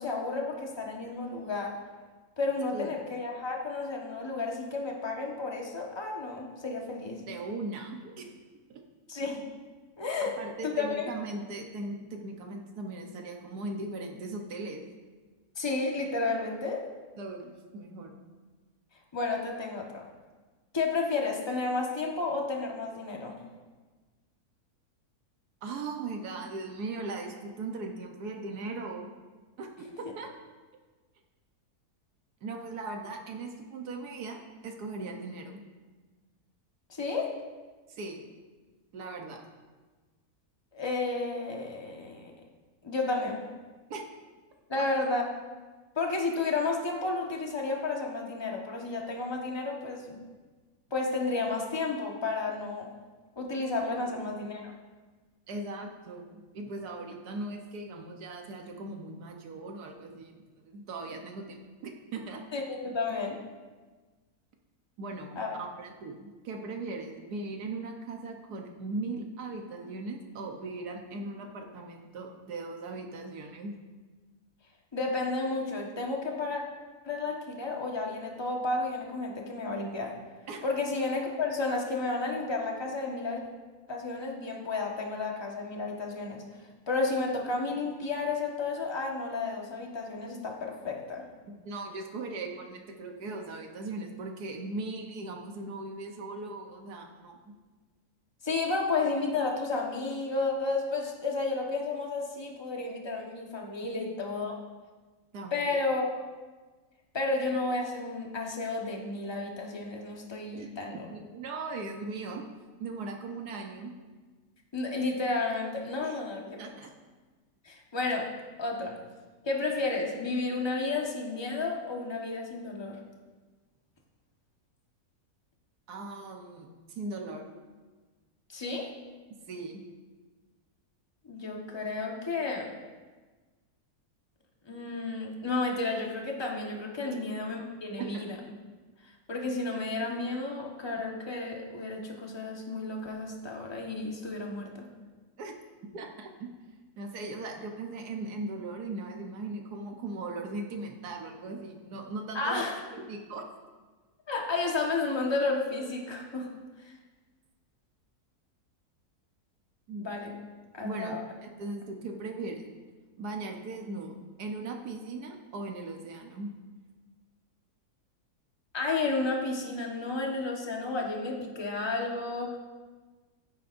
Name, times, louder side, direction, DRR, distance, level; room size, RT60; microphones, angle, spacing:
voice 1, 0.0-1.8 2.4-7.2 9.1-9.4 10.0-10.3 10.7-11.0 15.6-16.8 19.1-20.0 20.7-23.3 36.9-37.3 40.7-42.3 42.8-43.4 44.7-45.2 45.9-50.2 50.9-52.9 53.4-54.7 62.5-63.4 65.3-65.6 74.9-76.6 77.0-80.1 80.6-83.4 83.9-86.4 86.9-91.2 98.4-104.6 105.5-106.1 107.1-111.1 114.7-116.6 117.6-118.3 118.6-119.0 119.4-123.0 128.5-128.9 131.2-132.7 134.7-138.4 139.0-144.9 152.3-152.8 154.3-156.5 156.8-156.9 160.0-160.3 160.7-161.2 168.7-172.6, left 3 dB, 20° left, 0 dB, 1.3 m, -32 dB
voice 2, 7.3-8.3 8.7-8.8 10.2-14.9 17.2-18.2 25.6-29.1 29.6-30.3 32.4-35.6 37.9-38.3 38.9-39.4 43.9-44.0 44.7-44.8 54.0-54.2 55.5-62.4 65.0-65.3 65.6-73.7 80.5-80.6 91.5-97.5 103.8-103.9 105.3-105.8 110.5-112.4 112.8-113.9 116.0-116.2 116.6-116.9 125.9-127.4 129.5-129.8 137.1-137.2 138.0-138.2 145.4-145.5 145.9-146.5 147.0-153.5 159.9-160.1 160.8-161.1 161.4-162.7 163.2-166.6, right 3 dB, 85° right, 2 dB, 1.6 m, -39 dB
16.0 x 9.7 x 2.6 m, 1.3 s
omnidirectional pair, 1.6 m